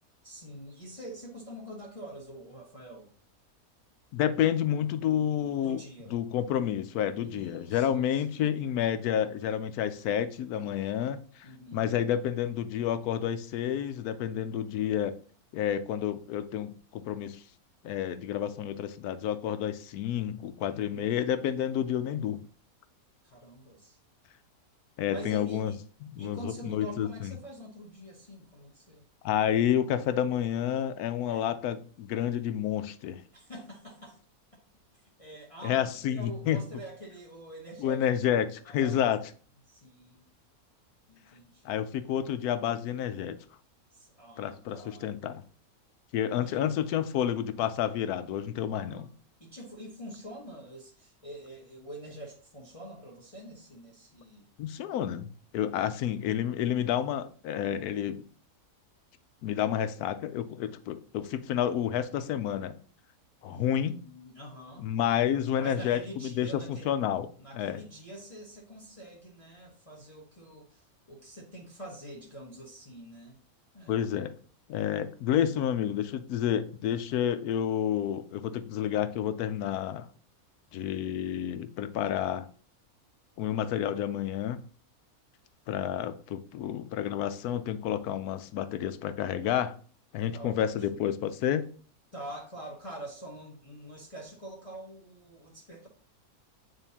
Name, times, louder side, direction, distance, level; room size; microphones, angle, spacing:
voice 1, 0.2-3.1 5.5-6.2 7.2-8.6 11.4-11.8 20.6-21.2 23.2-24.0 25.1-25.8 26.2-29.1 31.3-31.5 33.3-34.2 35.2-38.0 38.7-39.0 39.7-40.2 41.1-41.8 43.9-45.1 46.4-46.6 48.7-49.1 49.4-54.5 55.8-55.9 63.5-64.9 65.6-66.9 67.4-73.4 73.7-74.4 90.3-91.1 92.1-95.9, right 1 dB, 25° left, 1.1 m, -46 dB
voice 2, 4.1-5.8 6.1-11.2 11.7-15.1 15.5-17.4 17.8-22.4 25.0-25.7 26.1-27.3 29.2-33.2 35.6-36.6 37.8-39.2 41.6-43.4 44.4-45.4 46.1-49.1 54.6-58.2 59.4-62.7 63.4-64.0 64.8-66.5 66.9-67.3 67.5-67.8 73.9-74.3 74.7-80.1 80.7-82.5 83.4-84.6 85.7-89.8 90.1-91.7, left 10 dB, 85° left, 1.1 m, -30 dB
8.9 x 3.8 x 2.8 m
omnidirectional pair, 1.6 m